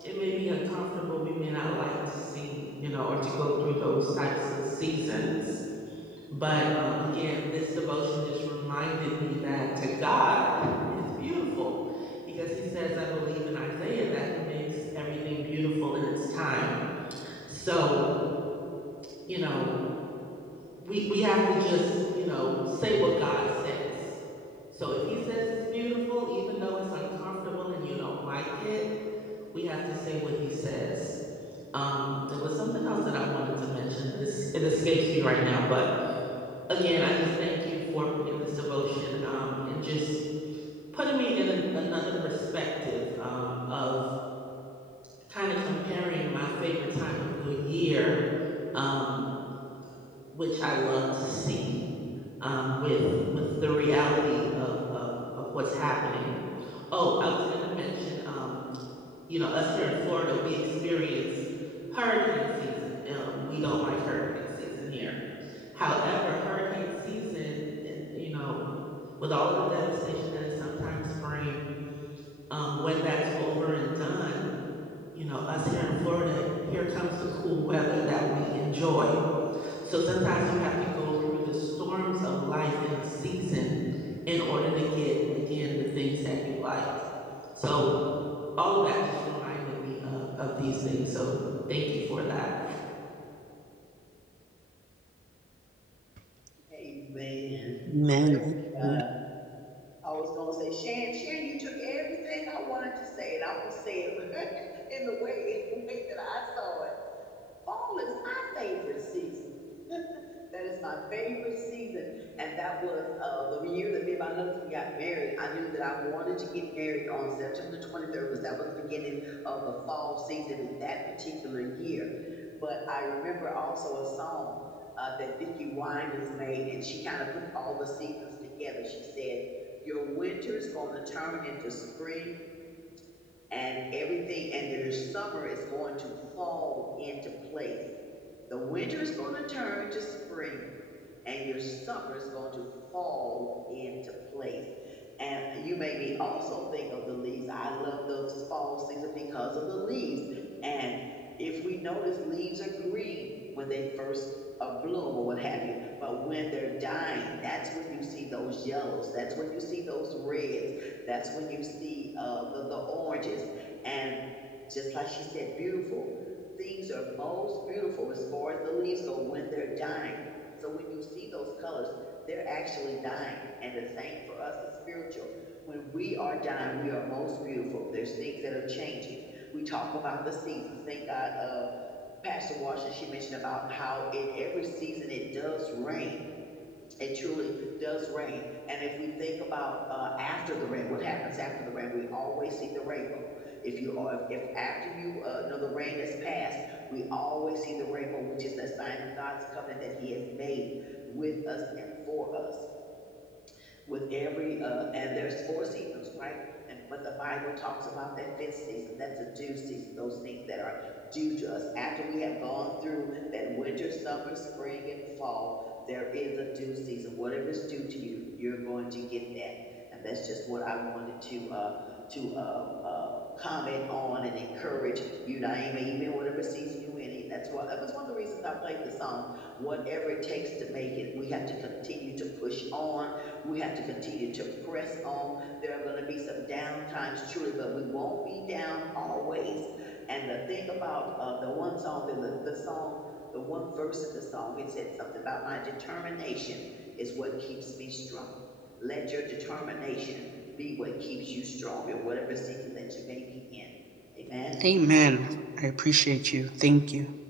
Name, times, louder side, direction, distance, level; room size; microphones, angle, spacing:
voice 1, 0.0-5.6 6.1-16.8 17.1-18.1 19.3-19.7 20.5-23.8 24.7-28.8 29.5-31.1 31.7-36.2 36.7-40.2 40.5-40.6 40.9-44.0 45.3-48.2 48.7-49.2 50.1-51.8 52.4-55.1 55.3-58.7 59.3-61.3 61.9-68.6 69.2-71.6 72.5-74.5 75.1-79.2 79.5-86.8 87.5-87.9 88.6-91.4 91.7-92.7, equal, 10° right, 7.9 m, -30 dB
voice 2, 96.7-97.8 98.2-99.2 100.0-106.9 107.7-109.5 109.9-110.0 110.5-112.1 112.4-124.5 125.0-128.3 128.6-129.4 129.8-132.4 133.5-137.7 138.5-140.7 141.2-142.7 142.9-151.0 151.4-153.3 153.5-154.2 154.6-164.2 164.7-166.1 166.6-170.2 170.6-171.9 172.3-174.6 174.9-175.3 175.7-181.7 182.2-186.1 187.0-202.5 203.6-206.4 206.7-215.5 215.9-219.5 219.9-221.7 222.1-243.0 243.3-246.6 247.0-248.3 248.8-250.2 250.6-253.7 254.1-254.6, equal, 5° left, 4.9 m, -36 dB
voice 3, 97.9-99.0 254.6-257.1, right 3 dB, 45° right, 0.7 m, -25 dB
30.0 x 29.0 x 5.2 m
head